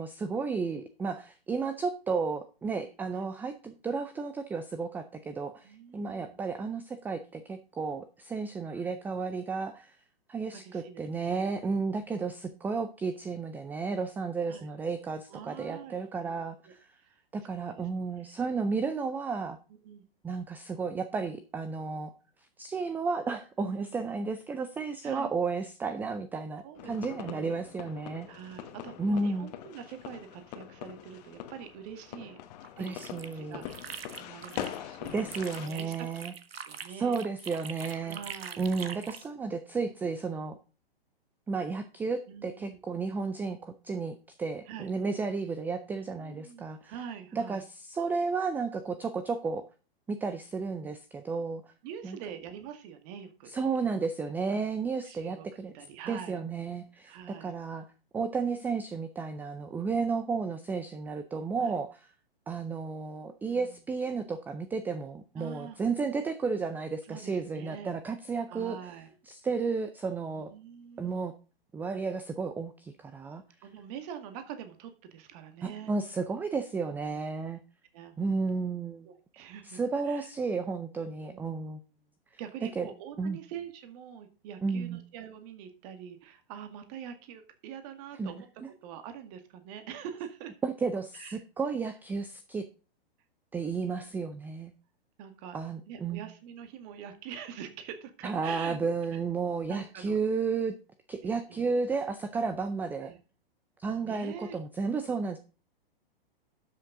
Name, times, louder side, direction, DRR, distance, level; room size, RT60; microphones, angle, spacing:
voice 1, 0.0-10.0 10.3-17.0 17.3-19.6 20.2-22.1 22.6-28.3 29.0-29.5 32.8-33.7 35.1-36.3 37.0-38.2 38.6-40.6 41.5-46.9 47.3-49.6 50.1-51.6 52.0-52.2 53.5-55.7 56.1-57.8 58.1-61.9 62.5-68.8 69.3-70.5 71.0-71.3 71.7-73.4 75.6-77.6 78.2-79.1 79.6-81.8 82.8-82.9 83.2-83.4 84.6-85.0 88.2-88.3 90.6-92.7 93.5-94.7 95.5-96.2 98.2-100.7 101.1-103.1 103.8-105.4, right 4 dB, 5° right, 11 dB, 0.4 m, -33 dB
voice 2, 5.6-6.4 8.7-8.9 10.5-11.6 14.5-14.7 15.3-16.7 17.0-18.3 19.8-20.1 23.6-24.0 25.0-25.3 26.6-27.6 28.3-32.4 32.8-35.3 35.6-36.3 36.7-37.2 38.0-38.7 42.3-43.0 44.7-44.9 46.1-47.6 50.8-50.9 51.8-53.5 54.5-54.7 55.0-56.5 57.0-57.6 61.6-61.8 63.4-63.8 65.4-65.8 67.0-67.9 68.5-69.1 70.3-71.2 73.6-75.9 77.1-77.2 77.9-78.3 79.0-80.3 81.3-81.7 82.4-88.5 88.8-90.6 91.1-91.4 93.7-94.1 95.2-95.6 95.9-98.8 99.1-99.2 99.7-100.2 101.2-101.7 103.0-103.2 104.0-104.6, right 8 dB, 40° right, 8 dB, 2.0 m, -45 dB
sound 1, 26.8-35.7, left 11 dB, 45° left, 1.4 m, -43 dB
sound 2, 32.6-34.8 35.1-39.3, right 6 dB, 75° right, 1.4 m, -43 dB
12.0 x 6.6 x 3.7 m, 0.35 s
figure-of-eight pair, 115°, 30 cm